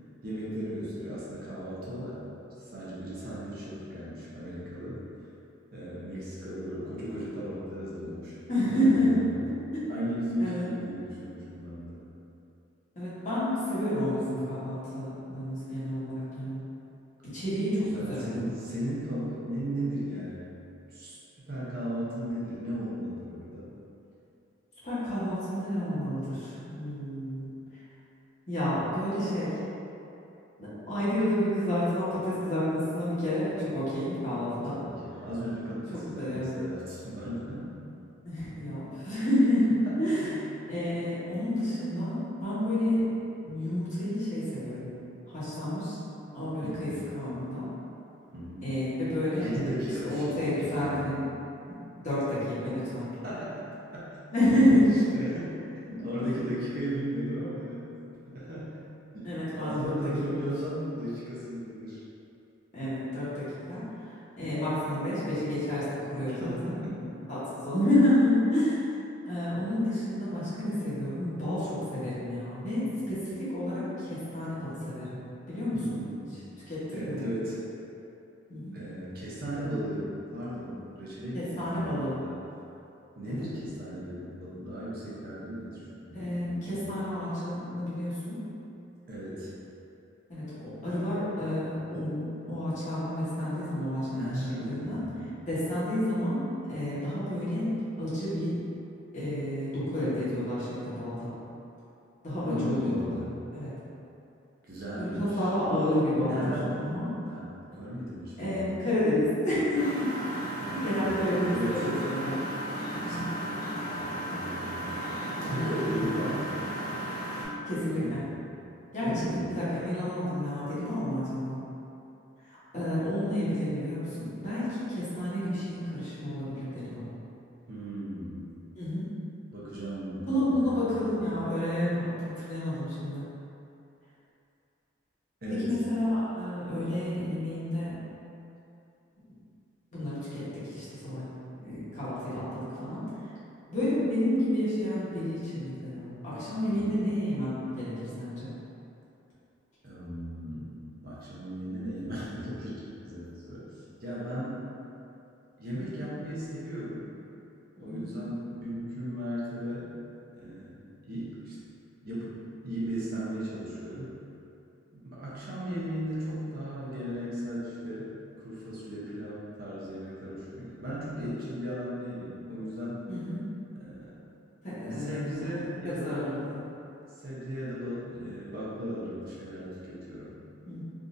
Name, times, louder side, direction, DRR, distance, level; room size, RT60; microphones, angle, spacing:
voice 1, 0.2-2.2 2.6-5.0 5.7-8.4 8.8-9.4 9.9-12.1 17.8-20.5 20.9-21.2 21.5-23.7 34.6-37.7 40.2-40.3 40.6-40.7 46.6-47.0 48.3-48.7 49.4-50.9 53.2-53.7 53.9-54.2 54.5-54.8 55.1-57.9 58.3-58.8 59.1-62.0 66.4-67.1 75.7-76.5 76.9-77.6 78.7-82.3 83.2-86.8 89.1-89.5 94.1-95.4 102.4-103.7 104.6-105.4 106.2-108.9 110.6-111.9 112.9-113.3 113.9-115.0 115.5-116.7 117.9-118.2 119.0-120.1 127.7-128.6 129.5-130.8 135.4-135.8 146.7-147.0 149.8-153.7 154.0-154.6 155.6-157.1 157.8-160.0 160.4-160.7 161.0-161.6 162.0-162.3 162.6-164.1 165.0-168.1 168.4-173.1 173.7-174.1 174.9-176.4 177.2-180.3, equal, 50° right, -8 dB, 0.7 m, -36 dB
voice 2, 8.5-9.1 9.7-9.8 10.4-10.7 13.0-16.6 17.2-18.5 24.8-27.5 28.5-29.6 30.6-34.8 35.9-36.5 38.2-40.3 40.7-43.1 43.4-44.9 45.3-46.0 46.3-47.7 48.6-49.5 50.0-51.2 51.7-51.8 52.0-53.1 54.3-54.9 55.9-56.3 59.2-59.9 62.7-64.1 64.4-68.9 69.3-75.2 75.5-76.0 76.7-77.2 78.5-78.8 81.3-82.1 83.3-83.4 86.1-88.4 90.3-95.0 95.5-98.7 99.1-101.3 102.2-103.3 103.5-103.7 105.0-106.5 106.8-107.1 108.4-110.1 110.7-112.4 113.0-113.3 115.4-115.7 117.6-118.2 118.9-121.6 122.5-127.1 128.7-129.1 130.3-133.2 135.6-138.0 139.9-141.2 141.6-143.1 143.7-148.5 157.8-158.1 173.1-173.4 174.6-176.4 180.7-180.8, left 1 dB, 40° left, -12 dB, 1.2 m, -30 dB
Engine, 109.7-117.4, right 1 dB, 80° left, 1.2 m, -35 dB
3.6 x 2.6 x 2.6 m, 2.7 s
head